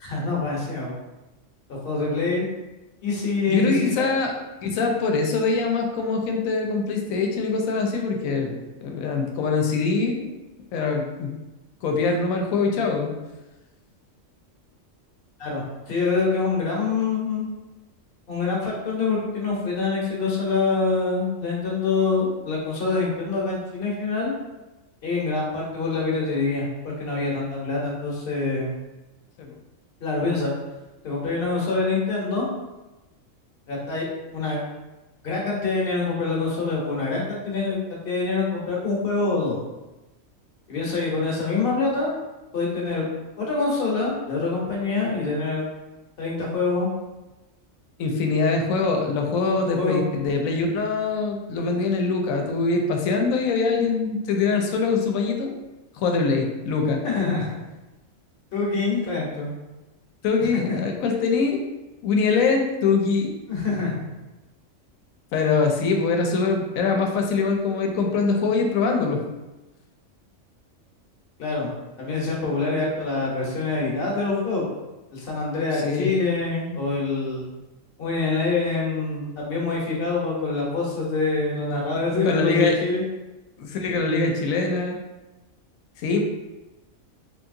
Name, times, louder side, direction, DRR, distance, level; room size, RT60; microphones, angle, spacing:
voice 1, 0.0-0.9 1.7-2.5 3.0-3.9 15.4-15.6 15.9-17.5 18.3-24.3 25.0-28.7 30.0-30.5 31.0-32.5 33.7-34.6 35.2-39.6 40.7-42.1 42.5-43.1 43.4-45.7 46.2-46.9 49.5-50.0 57.0-57.5 58.5-59.5 60.4-60.5 63.5-64.0 71.4-71.7 72.0-74.7 75.1-77.5 78.0-83.0, left 3 dB, 50° left, -3 dB, 0.9 m, -25 dB
voice 2, 3.5-4.3 4.6-10.4 10.7-11.3 11.8-13.1 29.4-29.5 48.0-55.5 55.9-57.0 60.2-61.6 62.0-63.3 65.3-69.2 75.7-76.1 82.2-82.8 83.6-85.0 86.0-86.2, left 4 dB, 90° left, 2 dB, 1.0 m, -23 dB
3.3 x 2.7 x 2.5 m, 1.1 s
omnidirectional pair, 1.4 m